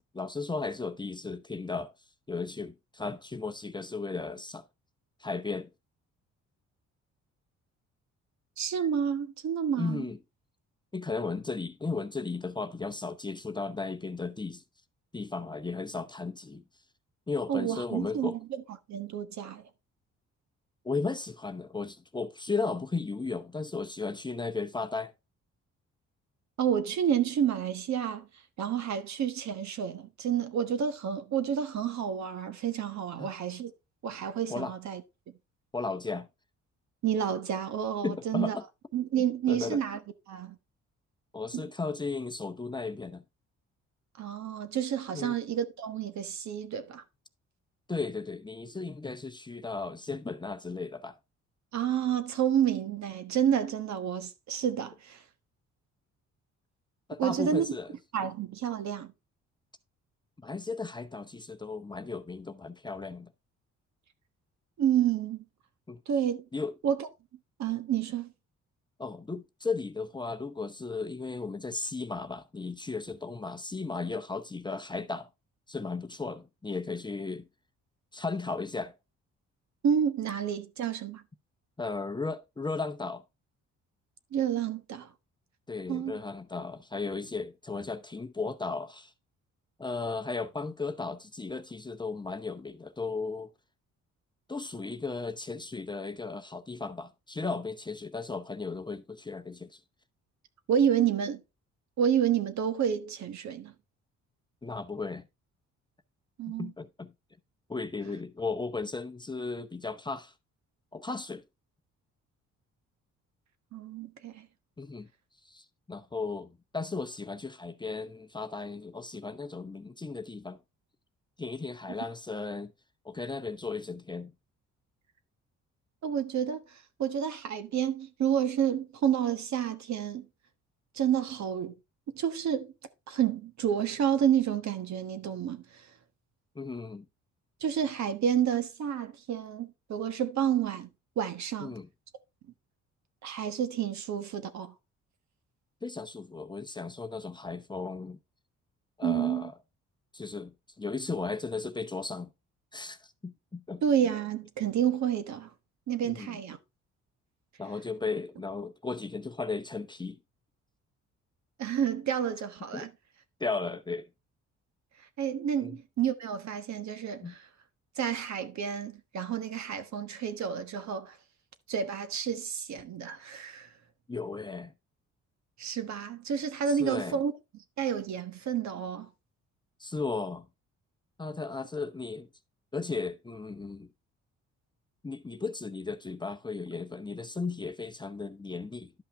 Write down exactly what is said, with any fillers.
老实说，还是我第一次听到有人去，他去墨西哥是为了赏海边。是吗？真的吗？嗯，你可能我们这里，因为我们这里的话比较少接触到那一边的地地方啊，也很少谈及。因为我哦，我很本身我们国喜欢去海边度假耶。我也蛮喜欢的。我我虽然我不会游泳，但是我喜欢去那边发呆。哦，我去年去马来西亚，然后还去潜水了，真的，我觉得很，我觉得很好玩儿，非常好玩儿，我还是我还会我老想要再去。我老家，你老家哦，真的，你你你是哪里的？我是靠近首都那一边的。哦，就是好像嗯，一个东一个西，对吧？对对对，你是应该是去到仙本那之类的吧？啊，聪明呢，真的真的，我是是的，那大部我觉得那个分是海很漂亮。马来西亚的海岛，其实都蛮有名，都蛮漂亮的。嗯，嗯，对，有我感，啊，你说。哦，如这里的话，如果是因为我们在西马吧，你去的是东马，西马也有好几个海岛，是蛮不错的，你也可以去参考一下。嗯，哪里叫什么？呃，热热浪岛，热浪岛。对，热嗯，浪岛，还有一些什么叫停泊岛，呃，还有邦哥岛，这几个其实都蛮有名的，都都属于一个潜水的一个好地方吧。虽然我没潜水，但是我朋友都会过去那边潜水。我以为你们，我以为你们都会潜水呢。那不会，嗯，不一定，不一定。我我本身是比较怕，我怕水。OK。嗯哼，然后，但是我喜欢去海边发呆，我喜欢那种宁静的地方，听一听海浪声，我可以在那边坐一整天。呃我觉得，我觉得海边如果是碰到了夏天，真的好，就是很灼烧的那种感觉，你懂吗？嗯哼，就是海边的夏天，如果是傍晚晚上，嗯，还是挺舒服的哦。非常舒服，我很享受那种海风。嗯。呃，就是有一次我还真的是被灼伤。对呀，肯定会的。那边嗯哼，太阳。然后就被，然后过几天就换了一层皮掉了就好了。掉了，对。哎，那嗯，你你有没有发现，就是在海边，然后那个海风吹久了之后，嘴巴是咸的，有诶，是吧？就是它的那个是诶，风带有盐分的哦。是哦。啊，它啊是你，而且嗯，你你不止你的嘴巴会有盐分，你的身体也非常的黏腻。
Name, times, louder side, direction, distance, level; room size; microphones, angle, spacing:
voice 1, 0.0-1.9 2.3-4.6 5.2-5.7 9.8-10.2 10.9-14.6 15.1-16.6 17.3-18.4 20.8-25.1 33.2-33.3 34.5-34.7 35.7-36.3 38.0-38.6 39.5-39.8 41.3-43.2 45.1-45.4 47.9-51.2 57.1-57.9 60.4-63.3 65.9-66.0 66.5-66.7 69.0-75.3 75.7-77.5 78.1-78.9 81.8-83.2 85.7-89.1 89.8-93.5 94.5-99.8 104.6-105.2 106.5-107.1 107.7-110.3 110.9-111.4 114.8-115.1 115.4-120.6 121.4-122.7 123.0-124.3 136.5-137.1 141.6-141.9 145.8-148.2 149.0-149.5 150.1-152.3 152.7-153.8 156.0-156.4 157.6-160.2 162.7-162.9 163.4-164.1 165.6-165.8 167.2-167.3 174.1-174.7 176.7-177.2 179.8-180.5 181.2-182.3 182.7-183.9 185.0-188.9, left 4 dB, 15° left, 0.7 m, -35 dB
voice 2, 8.6-10.0 17.5-18.6 18.9-19.6 26.6-28.3 28.6-33.7 34.0-35.0 37.0-38.6 38.9-40.0 40.3-40.5 41.5-41.6 44.2-47.0 51.7-55.2 57.2-57.7 58.1-59.1 64.8-65.4 66.1-66.4 66.8-67.1 67.6-68.3 79.8-81.2 84.3-85.1 85.9-86.2 100.7-101.4 102.0-103.7 106.4-106.7 113.7-114.5 126.0-130.3 130.9-131.7 132.1-132.7 133.1-135.9 137.6-140.9 141.2-141.7 143.2-144.7 149.0-149.5 153.8-155.5 155.9-156.6 161.6-162.9 165.2-167.4 168.0-171.2 171.7-173.7 175.6-177.3 177.8-179.1, right 9 dB, 65° right, 1.3 m, -29 dB
11.5 x 5.6 x 3.4 m
cardioid pair, 90°, 30 cm